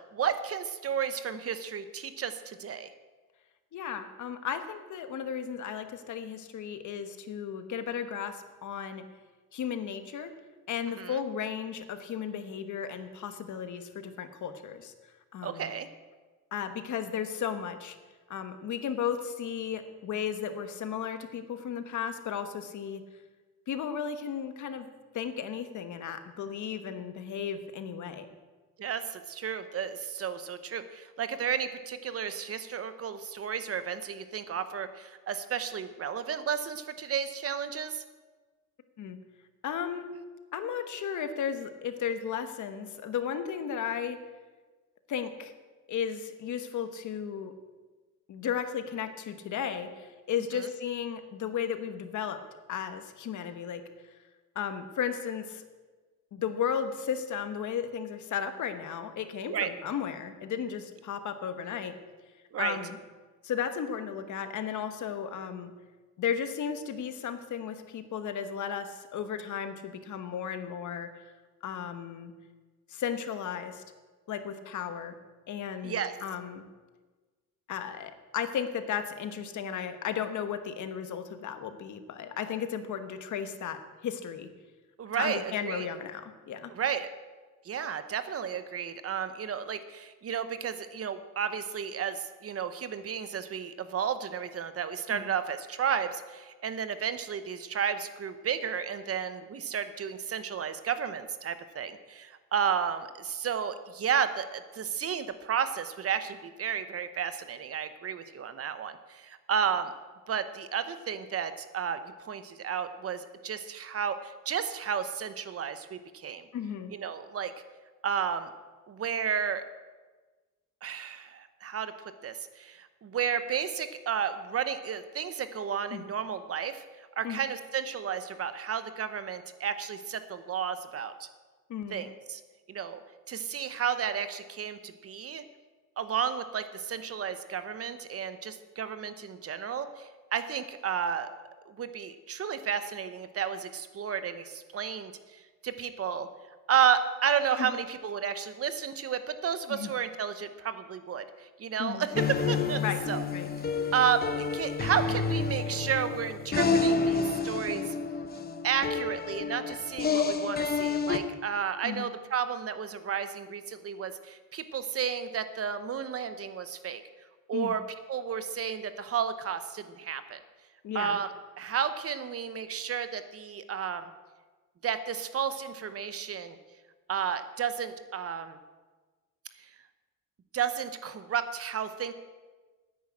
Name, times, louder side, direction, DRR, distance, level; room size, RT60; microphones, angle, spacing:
voice 1, 0.0-2.9 11.0-11.2 15.4-15.9 28.8-38.0 59.5-59.7 62.5-62.8 75.8-76.1 85.0-85.9 86.7-87.1 87.6-109.9 110.3-116.4 116.9-117.5 118.0-118.5 118.9-119.6 120.8-121.9 122.2-131.3 131.9-132.4 132.7-133.0 133.3-135.4 136.0-141.3 141.7-146.3 146.7-152.8 153.1-153.2 153.9-157.9 158.6-167.0 167.5-167.8 168.1-170.4 170.9-171.3 171.6-174.1 174.8-176.6 177.1-178.6 179.6-179.7 180.5-182.1, right 8 dB, 50° right, 12 dB, 0.9 m, -32 dB
voice 2, 3.7-9.0 9.5-10.3 10.7-14.9 15.3-15.7 16.5-18.0 18.3-23.0 23.7-24.9 25.1-28.3 39.0-39.2 39.6-40.1 40.5-44.2 45.1-45.5 45.9-47.5 48.3-52.4 52.7-53.8 54.5-55.6 56.3-61.9 62.6-63.0 63.4-65.7 66.2-71.1 71.6-72.3 72.9-73.8 74.3-75.1 75.5-76.6 77.7-84.5 85.1-86.7 95.1-95.3 116.5-116.9 125.9-126.1 127.2-127.4 131.7-132.1 147.6-147.8 149.7-149.9 151.8-152.1 152.8-153.0 153.3-153.5 161.8-162.1 167.5-167.7 170.8-171.2, left 8 dB, 65° left, 9 dB, 1.2 m, -34 dB
sound 1, 152.1-161.2, left 4 dB, 30° left, 0.9 m, -29 dB
10.0 x 9.4 x 8.6 m, 1.3 s
cardioid pair, 150°, 31 cm